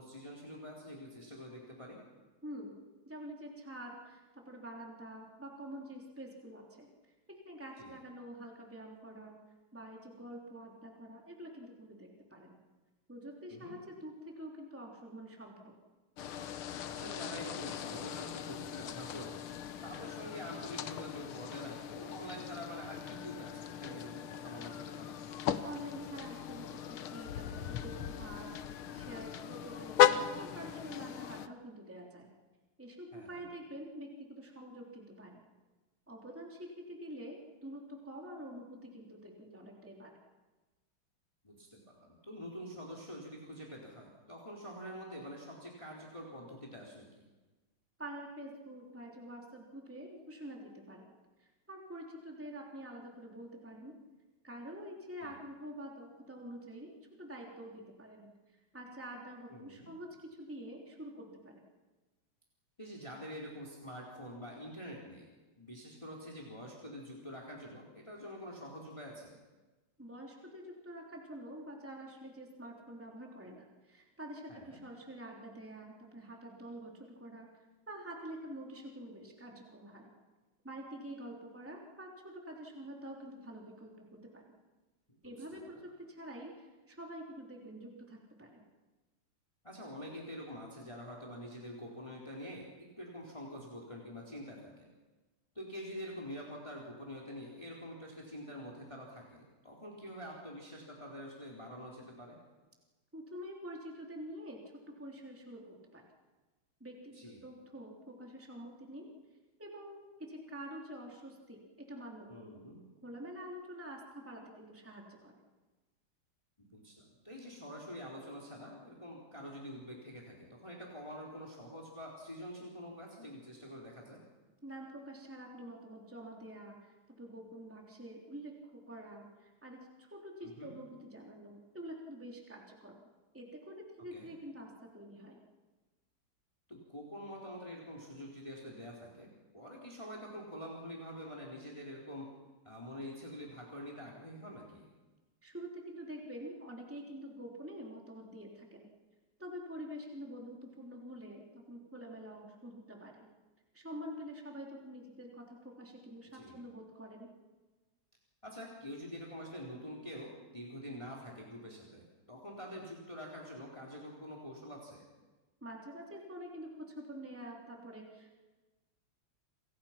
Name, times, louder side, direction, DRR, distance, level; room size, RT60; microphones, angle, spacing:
voice 1, 0.0-2.0 7.8-8.0 13.5-13.8 16.9-25.2 33.1-33.5 41.4-47.3 55.2-55.3 59.5-59.9 62.8-65.3 65.6-69.4 74.5-74.8 85.1-85.2 85.6-85.7 89.6-94.9 95.5-102.4 107.1-107.4 112.3-112.8 116.6-124.2 130.4-130.7 134.1-134.3 136.7-139.3 139.5-142.3 142.6-144.9 156.3-156.6 158.4-165.1, equal, 15° left, -2 dB, 3.8 m, -46 dB
voice 2, 2.4-2.8 3.1-7.1 7.4-9.4 9.7-12.6 13.1-15.7 25.6-32.3 32.8-35.4 36.1-40.2 48.0-51.1 51.4-53.9 54.4-58.3 58.7-61.6 70.0-80.1 80.6-84.6 85.2-88.6 103.1-104.6 104.9-106.0 106.8-109.1 109.6-112.6 113.0-115.4 124.6-133.0 133.3-135.4 145.4-148.9 149.4-153.3 153.7-157.3 165.6-168.4, equal, 5° right, -1 dB, 3.5 m, -47 dB
sound 1, 16.2-31.5, left 10 dB, 80° left, 1.9 m, -36 dB
30.0 x 27.0 x 5.9 m, 1.2 s
omnidirectional pair, 2.4 m